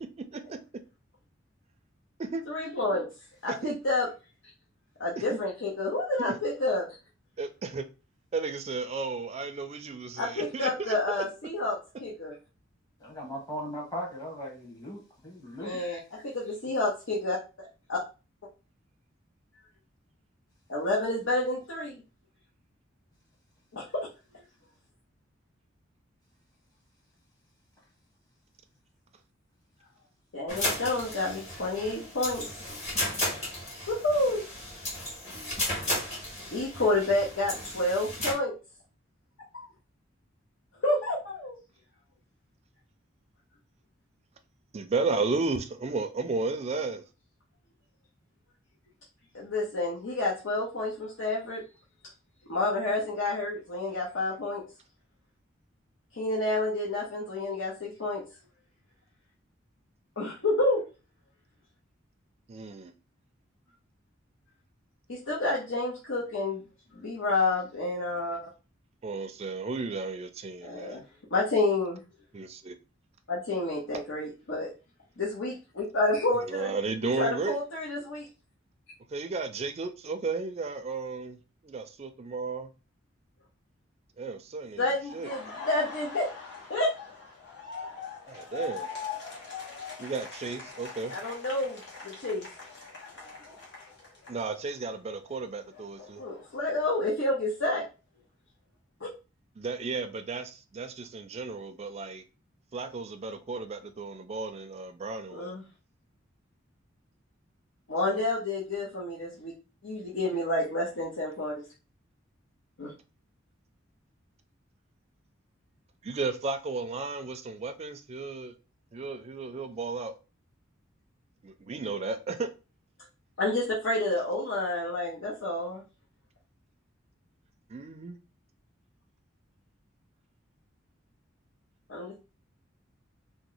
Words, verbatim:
Three points. I picked up a different kicker. Who did I pick up? That nigga said, "Oh, I didn't know what you was saying." I picked up the uh, Seahawks kicker. I got my phone in my pocket. I was like, "Luke, Luke." Yeah, I picked up the Seahawks kicker. Uh, Eleven is better than three. Daniel Jones got me twenty-eight points. Woohoo! E quarterback got twelve points. You better not lose. I'm on, I'm on his ass. Listen, he got twelve points from Stafford. Marvin Harrison got hurt, so he only got five points. Keenan Allen did nothing, so he only got six points. mm. He still got James Cook and B-Rob and uh. Oh, so who you got on your team, uh, man? My team. Let's see. My team ain't that great, but this week we tried to pull through. Nah, they doing great. Pull through this week. Okay, you got Jacobs. Okay, you got um, you got Swift tomorrow. Damn, Sutton. Sutton did that did that. Oh, damn. You got Chase. Okay. I don't know the Chase. Nah, Chase got a better quarterback to throw it to. Flacco, if he don't get sacked. That yeah, but that's that's just in general. But like Flacco's a better quarterback to throw on the ball than uh, Browning was. Uh, Wandell did good for me this week. Usually give me like less than ten points. You get Flacco a line with some weapons, he'll he'll he'll he'll ball out. We know that. I'm just afraid of the O line, like that's all. Mm-hmm. I'm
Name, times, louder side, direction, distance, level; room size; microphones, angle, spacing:
voice 1, 2.5-3.0 3.4-4.1 5.0-6.9 10.2-12.3 15.6-18.0 20.7-22.0 23.7-24.1 30.3-32.4 33.9-34.4 36.5-38.5 39.5-39.7 40.8-41.6 49.3-51.6 52.5-54.6 56.1-58.2 60.2-60.8 65.1-66.6 66.9-68.4 70.6-71.0 71.3-72.0 73.3-74.7 75.2-76.7 77.2-78.3 84.8-86.3 86.7-86.9 91.1-92.5 96.2-97.8 105.3-105.6 107.9-109.5 109.8-111.6 112.8-112.9 123.4-125.8 131.9-132.2, left 2 dB, 80° left, 0.8 m, -29 dB
voice 2, 7.4-7.8 8.3-11.2 44.7-47.0 62.5-62.9 69.0-71.0 72.3-72.8 76.3-77.6 79.1-82.7 84.2-84.9 85.1-85.3 88.3-88.9 90.0-91.1 94.3-96.2 99.6-102.2 102.7-105.5 108.1-108.2 116.0-118.5 118.9-120.1 121.4-122.5 127.7-128.2, right 4 dB, 35° right, 0.4 m, -34 dB
voice 3, 13.0-15.8, equal, 20° left, 1.1 m, -38 dB
sound 1, 30.5-38.3, left 1 dB, 35° left, 1.4 m, -34 dB
Laughter, 85.1-94.9 95.2-97.3, left 5 dB, 60° left, 1.2 m, -43 dB
2.9 x 2.0 x 3.8 m
head